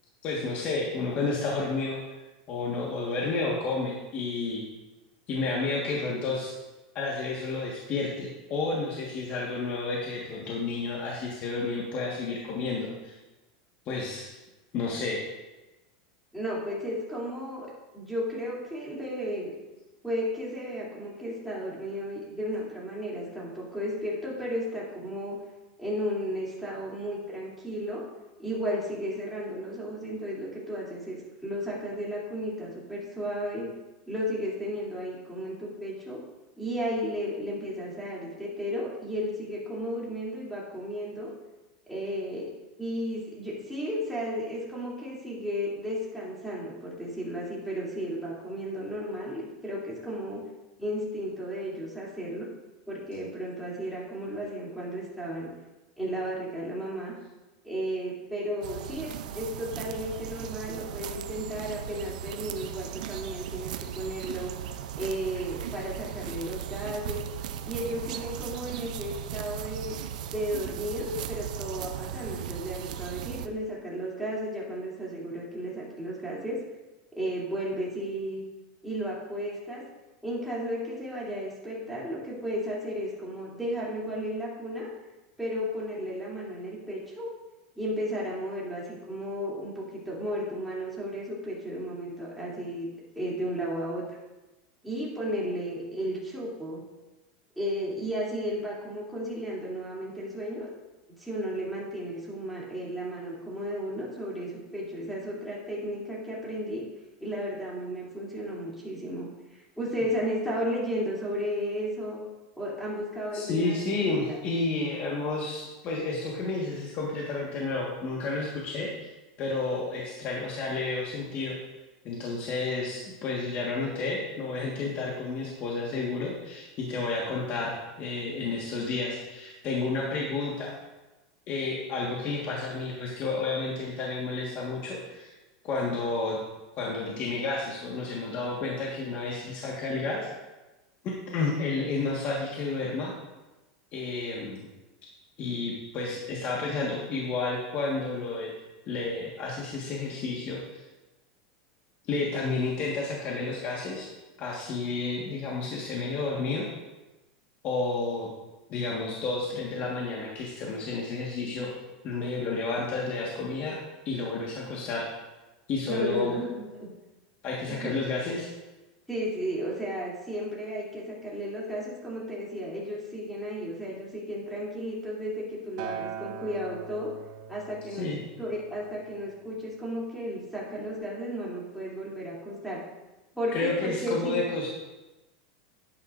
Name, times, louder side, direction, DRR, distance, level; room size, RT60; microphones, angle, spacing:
voice 1, 0.2-2.0 2.5-4.6 5.3-6.5 6.9-13.1 13.8-14.3 14.7-15.2 113.3-118.9 119.4-121.6 122.0-130.7 131.5-135.3 135.6-136.4 136.8-140.3 141.3-143.1 143.9-144.6 145.4-148.5 148.9-150.8 152.1-154.1 154.4-156.7 157.6-158.3 158.7-161.7 162.0-163.8 164.0-165.1 165.7-166.4 167.4-168.5 178.0-178.2 183.5-184.7, left 3 dB, 40° left, -3 dB, 1.6 m, -31 dB
voice 2, 16.3-17.7 17.9-19.5 20.0-25.4 25.8-28.0 28.4-33.7 34.1-36.2 36.6-41.3 41.9-42.4 42.8-50.4 50.8-52.4 52.9-55.5 56.0-57.1 57.6-64.5 65.0-67.2 67.6-70.0 70.3-76.6 77.1-78.4 78.8-79.8 80.2-84.9 85.4-87.3 87.8-92.9 93.1-94.0 94.8-96.8 97.6-100.7 101.2-106.8 107.2-112.2 112.6-114.4 165.9-166.9 167.7-167.9 169.1-177.1 177.5-178.1 178.4-182.8 183.3-184.4, equal, ahead, -7 dB, 3.0 m, -34 dB
sound 1, 58.6-73.5, right 10 dB, 85° right, 0.6 m, -37 dB
Acoustic guitar, 175.8-180.1 180.9-181.0, right 9 dB, 65° right, 1.2 m, -42 dB
11.0 x 9.7 x 2.6 m, 1.1 s
supercardioid pair, 145°, 4 cm